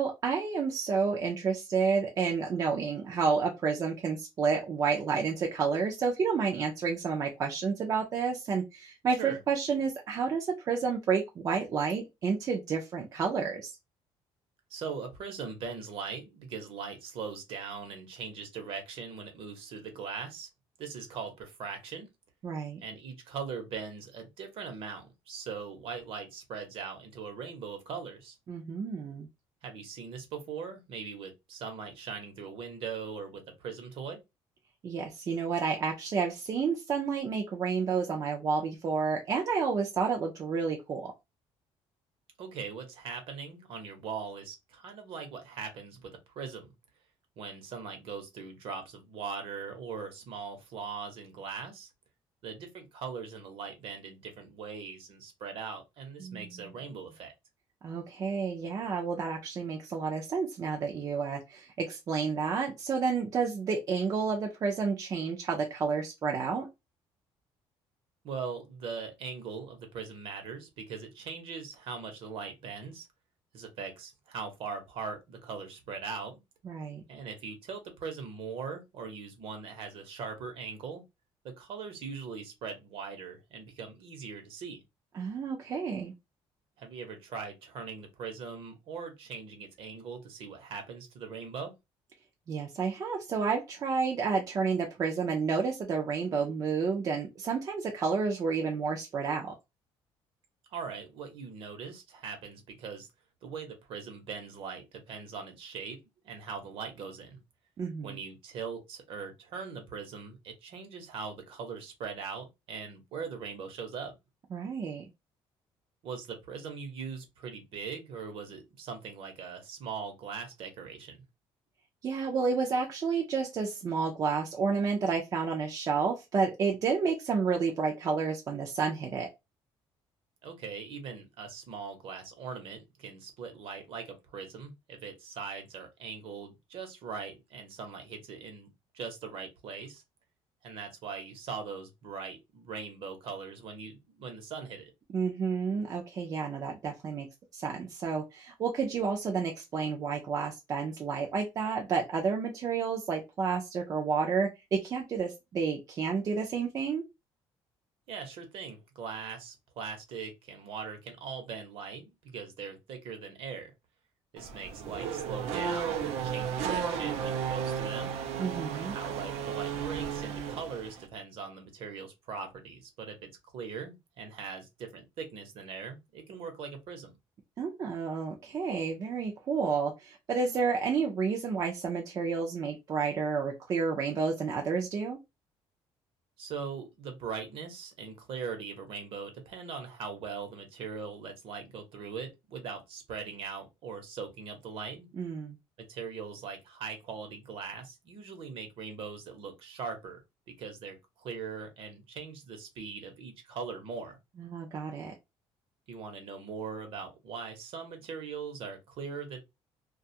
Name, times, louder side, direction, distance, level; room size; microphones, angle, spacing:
voice 1, 0.0-13.7 22.4-22.8 28.5-29.3 34.8-41.1 56.2-56.7 57.8-66.7 76.6-77.0 85.1-86.1 92.5-99.5 107.8-108.2 114.5-115.1 122.0-129.3 145.1-147.3 147.5-157.0 168.4-169.0 177.6-185.2 195.2-195.5 204.4-205.1, right 5 dB, 35° right, 0.5 m, -30 dB
voice 2, 14.7-20.5 20.8-22.1 22.8-28.4 29.6-34.2 42.4-46.7 47.4-51.9 52.4-57.3 68.2-73.1 73.5-76.4 77.1-81.0 81.4-84.8 86.8-91.7 100.7-103.1 103.4-107.4 108.0-114.1 116.0-121.2 130.4-138.7 138.9-140.0 140.6-144.9 158.1-163.7 164.3-168.1 168.8-177.1 186.4-195.1 195.8-200.2 200.6-204.2 205.9-209.4, right 5 dB, 60° right, 0.9 m, -41 dB
Race car auto racing / Accelerating revving vroom, 164.4-171.1, right 7 dB, 85° right, 0.5 m, -34 dB
2.4 x 2.3 x 2.7 m
cardioid pair, 160°, 10 cm